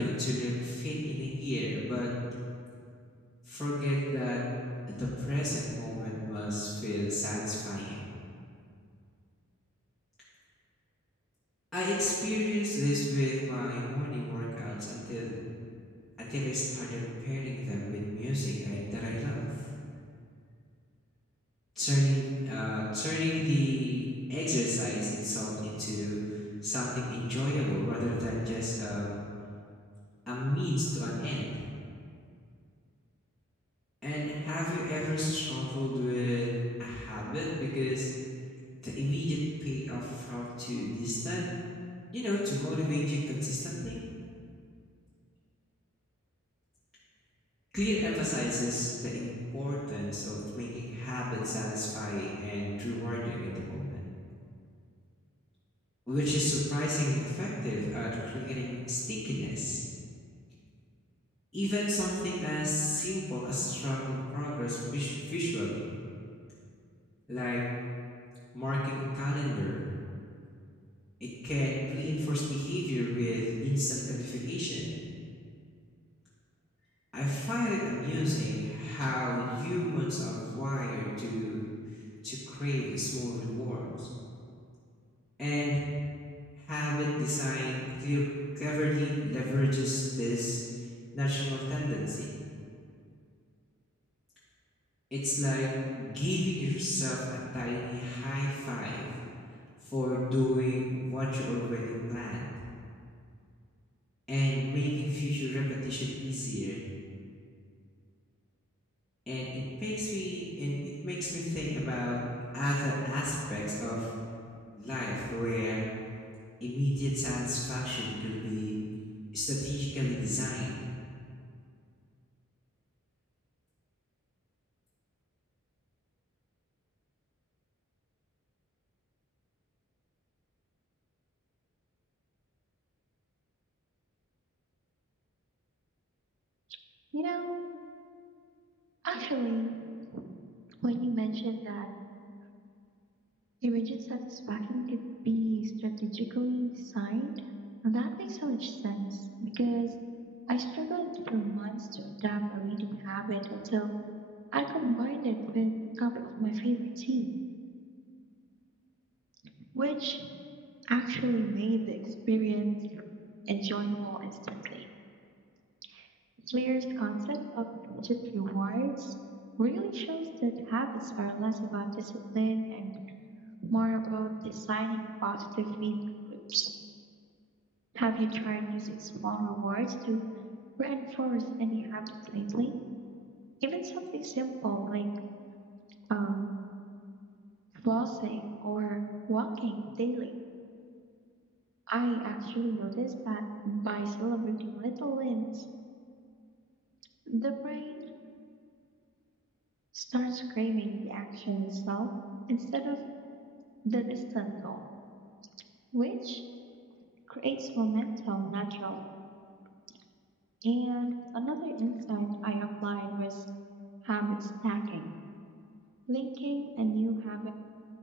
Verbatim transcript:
to fit in a year, but forget that the present moment must feel satisfying. I experienced this with my morning workouts until until I started pairing them with music I, that I love, turning uh, turning the exercise itself into something enjoyable rather than just um, a means to an end. And have you ever struggled with a habit because the immediate payoff felt too distant, you know, to motivate you consistently? Clear emphasizes the importance of making habits satisfying and rewarding in the moment, which is surprisingly effective at creating stickiness. Even something as simple as tracking progress vis- visually, like marking a calendar, it can reinforce behavior with instant gratification. I find it amusing how humans are wired to to crave small rewards, and habit design clear, cleverly leverages this natural tendency. It's like giving yourself a tiny high five for doing what you already planned and making future repetition easier. And it makes me and it makes me think about other aspects of life where immediate satisfaction could be strategically designed. You know, actually, when you mentioned that immediate satisfaction could be strategically designed, that makes so much sense because I struggled for months to adapt a reading habit until I combined it with a cup of my favorite tea, which actually made the experience enjoyable instantly. Fleer's concept of immediate rewards really shows that habits are less about discipline and more about designing positive feedback loops. Have you tried using small rewards to reinforce any habit lately? Even something simple like um, flossing or walking daily. I actually noticed that by celebrating little wins, the brain starts craving the action itself instead of the distant goal, which creates momentum naturally. And another insight I applied was habit stacking, linking a new habit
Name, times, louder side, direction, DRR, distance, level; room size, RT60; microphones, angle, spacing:
voice 1, 0.0-2.1 3.4-4.4 4.9-8.0 11.7-15.4 16.2-19.7 21.8-29.3 30.3-31.5 34.0-36.5 36.8-38.1 38.8-41.4 42.1-44.0 47.7-54.0 56.1-59.8 61.5-65.8 67.3-67.6 68.5-69.9 71.2-74.9 77.1-81.6 81.9-84.1 85.4-85.8 86.6-88.2 88.5-90.9 91.1-92.3 95.1-95.7 96.0-99.1 99.8-102.5 104.3-106.9 109.3-112.2 112.5-114.1 114.7-115.9 116.6-118.7 119.3-120.8, left 1 dB, ahead, -13 dB, 1.8 m, -32 dB
voice 2, 137.1-137.5 139.0-139.8 140.1-140.2 140.8-141.9 143.6-145.0 145.2-147.3 147.8-149.9 150.5-153.9 154.5-157.3 159.7-160.3 160.9-162.0 162.3-163.0 163.5-164.6 165.9-166.1 166.5-169.1 169.6-172.9 173.6-176.0 176.3-176.7 177.9-180.2 180.8-182.7 183.6-185.1 186.1-186.5 187.8-189.0 189.3-190.3 191.9-195.6 197.3-198.1 199.9-202.1 202.5-203.0 203.8-204.8 205.9-206.4 207.3-209.0 210.6-213.4 214.0-215.1 216.1-217.5, right 2 dB, 60° right, 7 dB, 0.6 m, -32 dB
12.0 x 5.9 x 4.0 m, 2.3 s
head